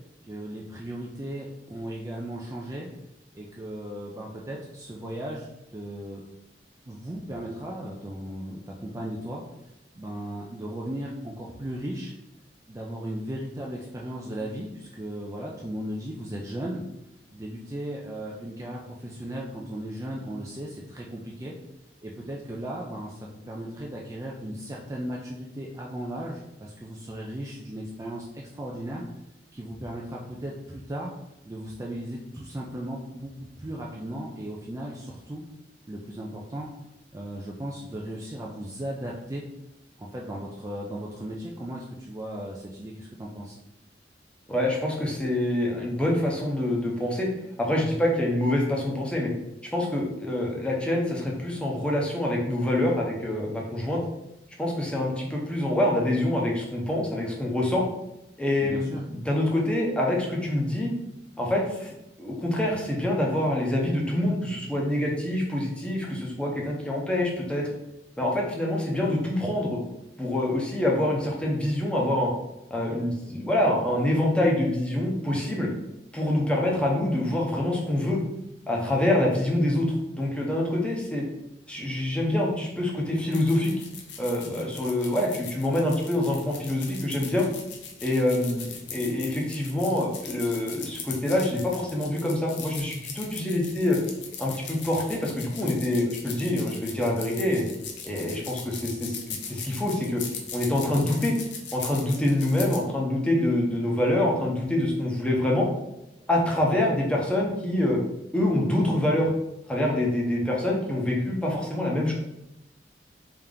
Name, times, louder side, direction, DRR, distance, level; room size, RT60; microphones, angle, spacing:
voice 1, 0.2-2.9 3.3-5.5 5.7-6.3 6.9-9.4 10.0-12.1 12.7-16.8 17.3-21.5 22.0-29.0 29.5-31.1 31.4-35.4 35.9-36.7 37.1-39.4 40.0-43.6 58.6-59.0, right 1 dB, 20° right, -3 dB, 0.4 m, -36 dB
voice 2, 44.5-47.3 47.6-49.3 49.7-54.0 54.6-57.8 58.4-60.9 61.4-61.9 62.2-67.7 68.2-69.8 70.2-72.3 72.7-75.7 76.1-78.2 78.7-81.2 81.7-83.7 84.2-87.5 88.0-94.0 94.4-97.6 98.0-100.2 100.5-101.4 101.7-105.7 106.3-108.0 108.3-109.3 109.7-112.1, left 1 dB, 5° left, -2 dB, 0.7 m, -26 dB
sound 1, 83.3-102.8, left 6 dB, 80° left, 0.7 m, -40 dB
3.4 x 2.8 x 3.6 m, 0.88 s
head